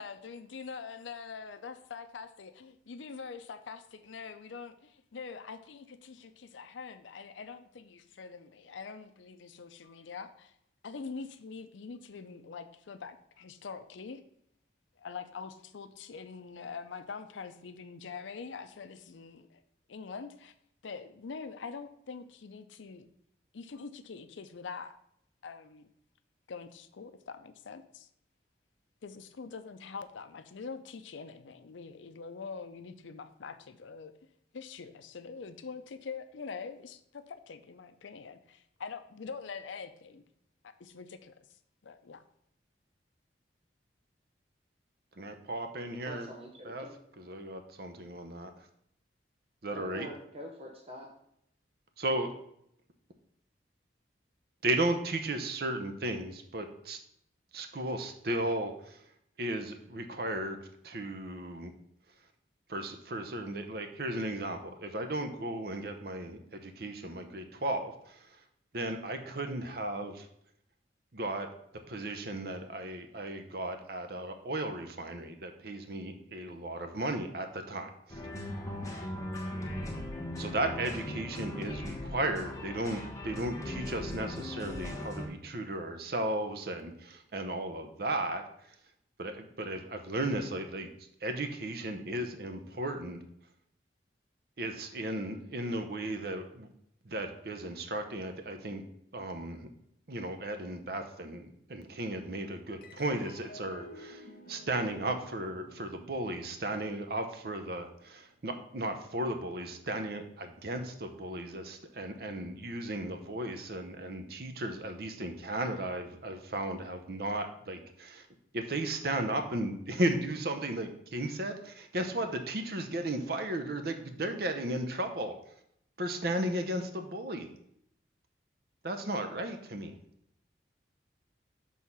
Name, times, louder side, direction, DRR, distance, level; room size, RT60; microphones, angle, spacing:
voice 1, 0.0-10.5 10.8-14.2 15.0-19.6 19.9-20.5 20.8-23.1 23.5-25.0 25.4-25.9 26.5-28.1 29.0-34.1 34.5-40.2 40.8-41.4 41.8-42.2, left 5 dB, 90° left, 10 dB, 0.5 m, -44 dB
voice 2, 45.2-46.3 46.6-46.9 47.2-48.7 49.6-50.1 52.0-52.3 54.6-57.0 57.5-59.0 59.4-61.7 62.7-68.4 68.7-70.3 71.1-71.5 71.9-78.2 80.4-88.4 89.2-90.9 91.2-93.2 94.6-96.7 97.0-98.8 99.1-99.7 100.1-118.3 118.5-125.3 126.0-127.5 128.8-130.0, right 1 dB, 55° right, 6 dB, 0.7 m, -35 dB
voice 3, 46.1-46.9 49.7-51.1, equal, 30° right, -1 dB, 0.9 m, -45 dB
sound 1, 78.1-85.3, left 1 dB, 15° left, 0.9 m, -39 dB
sound 2, 102.8-109.5, equal, 50° left, 0.8 m, -54 dB
6.3 x 3.7 x 5.6 m, 0.72 s
head